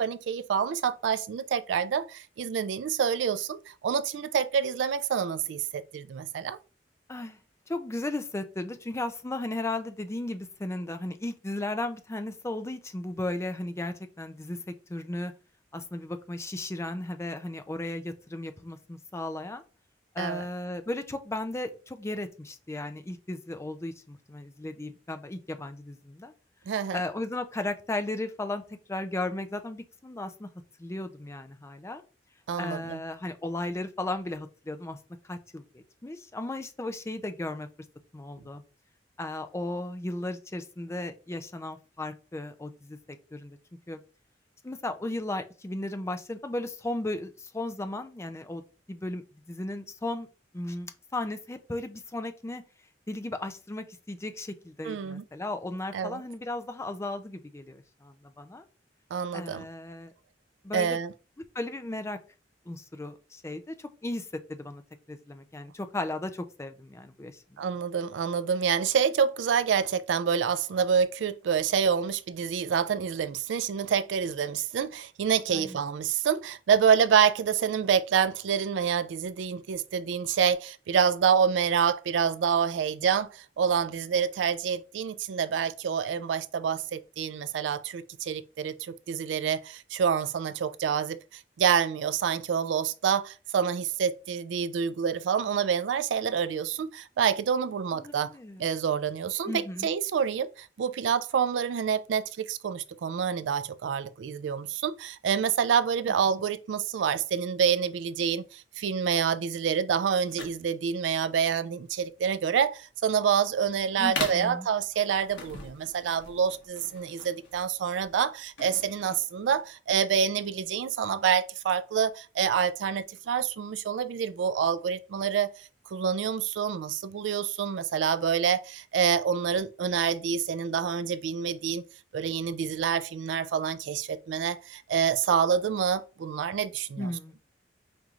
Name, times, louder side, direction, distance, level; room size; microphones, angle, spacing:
voice 1, 0.0-6.6 20.2-20.5 26.7-27.0 32.5-33.0 54.9-55.2 55.9-56.2 59.1-59.7 60.7-61.1 67.6-91.2 91.6-98.3 98.6-125.5 125.9-131.8 132.1-137.1, right 7 dB, 90° right, 0.3 m, -27 dB
voice 2, 7.7-15.3 15.7-19.6 20.1-26.3 26.9-28.6 28.9-30.5 30.8-32.0 32.6-35.0 35.2-37.7 38.1-38.6 39.2-43.0 43.3-43.6 43.9-44.0 44.6-48.6 48.9-50.3 50.5-52.6 53.1-58.6 59.3-60.1 60.6-61.0 61.5-62.2 62.7-64.8 65.1-67.4 75.5-75.8 97.9-98.6 99.5-99.9 114.0-114.7 137.0-137.3, left 2 dB, 15° left, 0.4 m, -35 dB
sound 1, 110.2-119.7, left 4 dB, 80° left, 1.2 m, -41 dB
5.1 x 3.0 x 2.4 m
head